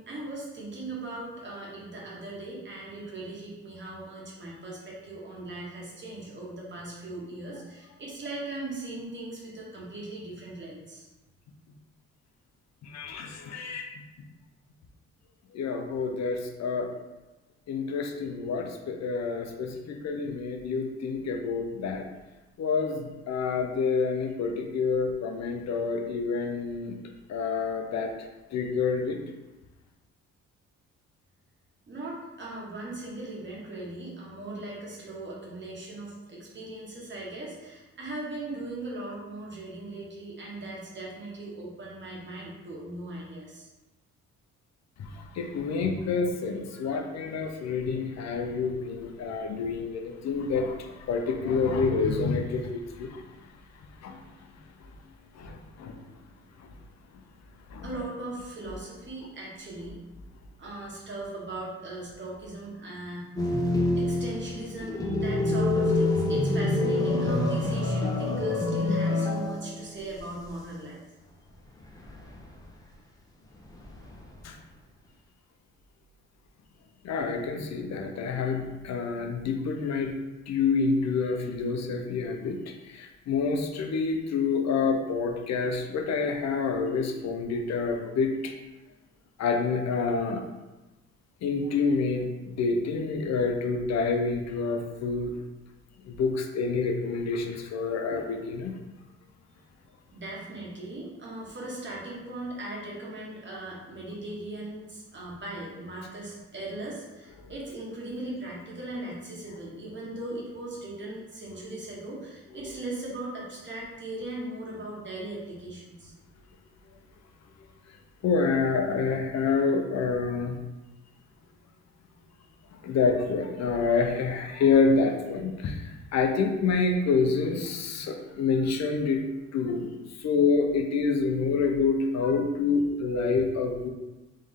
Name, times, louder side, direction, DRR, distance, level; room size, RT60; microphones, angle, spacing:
voice 1, 0.0-11.1 31.9-43.7 57.8-60.0 60.6-63.3 64.0-71.0 100.1-116.1, right 2 dB, 40° right, -4 dB, 1.5 m, -39 dB
voice 2, 12.8-13.9 15.5-16.9 17.7-22.0 22.6-27.0 27.3-28.1 28.5-29.2 45.0-53.2 54.0-54.2 55.4-56.0 56.6-56.7 57.7-57.9 74.4-74.6 77.0-80.1 80.5-88.5 89.4-90.4 91.4-95.3 96.0-98.7 107.4-107.5 111.5-111.6 118.2-120.6 122.8-129.2 129.5-129.9 130.2-133.9, left 4 dB, 60° left, 4 dB, 0.6 m, -27 dB
sound 1, 63.4-69.9 70.2-70.3 72.0-72.6 73.7-74.4, left 2 dB, 10° left, 0.7 m, -26 dB
3.5 x 3.2 x 3.5 m, 1.1 s
cardioid pair, 90°, 30 cm